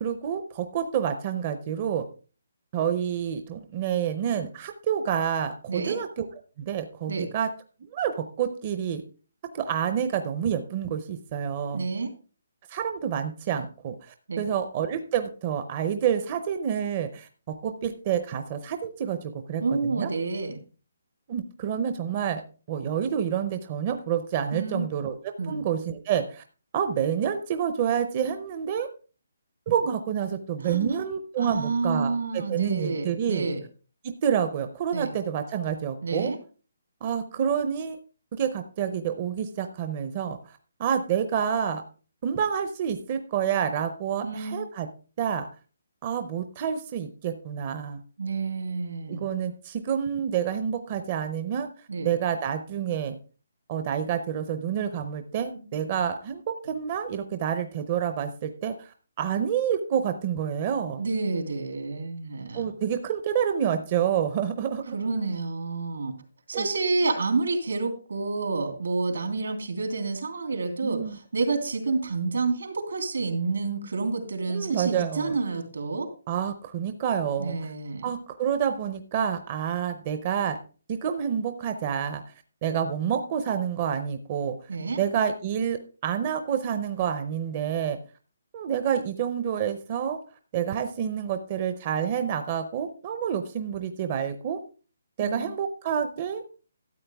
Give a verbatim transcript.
그리고 벚꽃도 마찬가지로 저희 동네에는 학교가 네. 고등학교가 있는데 네. 거기가 정말 벚꽃길이 학교 안에가 너무 예쁜 곳이 있어요. 네. 사람도 많지 않고. 네. 그래서 어릴 때부터 아이들 사진을 벚꽃 필 때 가서 사진 찍어 주고 어 그랬거든요. 네. 음 그러면 정말 뭐 여의도 이런 데 전혀 부럽지 않을 음. 정도로 예쁜 음. 곳인데 '아 매년 찍어 줘야지.' 했는데 한 번 가고 나서 또 몇 년 동안 못 가게 아 되는 네. 일들이 네. 있더라고요. 코로나 네. 때도 마찬가지였고. 네. 아 그러니 그게 갑자기 이제 오기 시작하면서 '아 내가 금방 할 수 있을 거야.'라고 해 음. 봤자 '아 못할 수 있겠구나.' 네. 이거는 지금 내가 행복하지 않으면 네. 내가 나중에 어 나이가 들어서 눈을 감을 때 '내가 행복했나?' 이렇게 나를 되돌아봤을 때 아닐 것 같은 거예요. 네네. 어 되게 큰 깨달음이 왔죠. 그러네요. 어. 사실 아무리 괴롭고 뭐 남이랑 비교되는 상황이라도 음. 내가 지금 당장 행복할 수 있는 그런 것들은 음 사실 맞아요. 있잖아요 또. 아 그니까요. 네. 아 그러다 보니까 '아 내가 지금 행복하자. 내가 못 먹고 사는 거 아니고 네. 내가 일 안 하고 사는 거 아닌데 음 내가 이 정도에서 내가 할 수 있는 것들을 잘 해 나가고 너무 욕심 부리지 말고 내가 음. 행복하게'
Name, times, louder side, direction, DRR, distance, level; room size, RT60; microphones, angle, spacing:
voice 1, 0.0-2.1 2.7-6.3 6.6-7.5 7.9-9.0 9.5-11.8 12.7-20.1 21.3-22.4 22.7-25.2 25.5-26.4 26.7-28.9 29.7-33.5 34.0-36.3 37.0-38.0 38.3-41.8 42.2-44.9 45.2-45.5 46.0-48.0 49.1-51.7 52.0-53.2 53.7-58.9 59.2-61.0 62.5-64.9 66.5-66.7 70.8-71.2 74.5-75.4 76.3-77.6 78.0-80.6 80.9-82.2 82.6-84.6 85.0-88.0 88.5-90.2 90.5-94.6 95.2-96.4, right 8 dB, 25° right, 8 dB, 0.6 m, -28 dB
voice 2, 5.7-6.0 7.1-7.3 11.7-12.1 14.3-14.4 19.6-20.6 24.5-24.9 25.4-25.6 30.6-31.0 31.4-33.6 34.9-35.1 36.0-36.4 44.2-44.6 48.2-49.3 51.9-52.1 55.5-55.6 61.0-62.7 64.9-66.1 66.5-76.1 77.4-78.1 84.7-85.0 95.2-95.4, right 3 dB, 75° right, 5 dB, 3.0 m, -29 dB
13.0 x 8.3 x 3.4 m, 0.36 s
hypercardioid pair, 175°, 0 cm